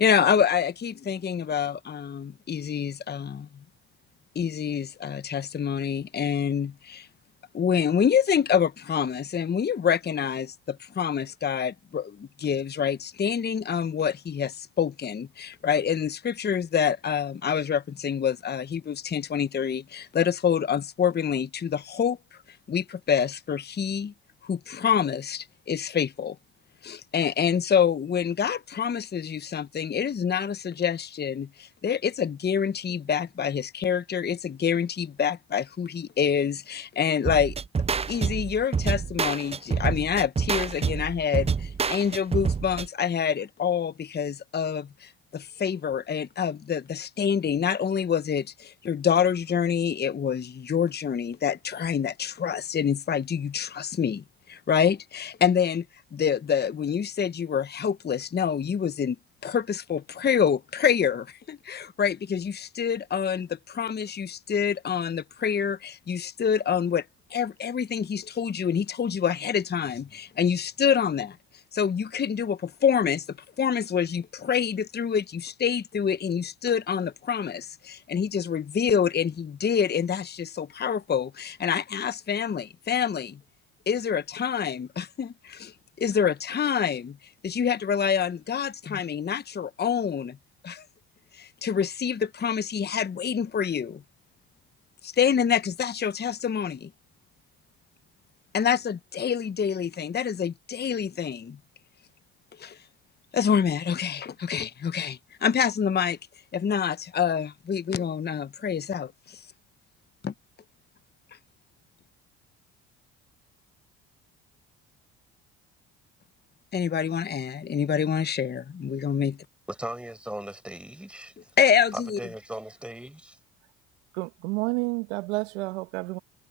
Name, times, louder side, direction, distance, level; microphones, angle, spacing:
voice 1, 0.0-3.6 4.3-7.1 7.5-24.1 24.4-26.4 26.8-37.5 38.1-55.9 56.1-59.2 59.4-83.4 83.9-90.4 90.6-90.8 91.3-94.0 95.0-96.9 98.5-101.6 102.5-102.8 103.3-106.2 106.5-109.5 110.2-110.3 116.7-119.4 121.6-122.2, left 7 dB, 30° left, 1.0 m, -27 dB
sound 1, 37.2-42.9, right 5 dB, 20° right, 0.6 m, -27 dB
voice 2, 119.7-121.5 121.9-123.4, right 1 dB, 5° right, 6.1 m, -38 dB
voice 3, 124.1-126.2, right 25 dB, 85° right, 1.8 m, -30 dB
hypercardioid pair, 65°, 32 cm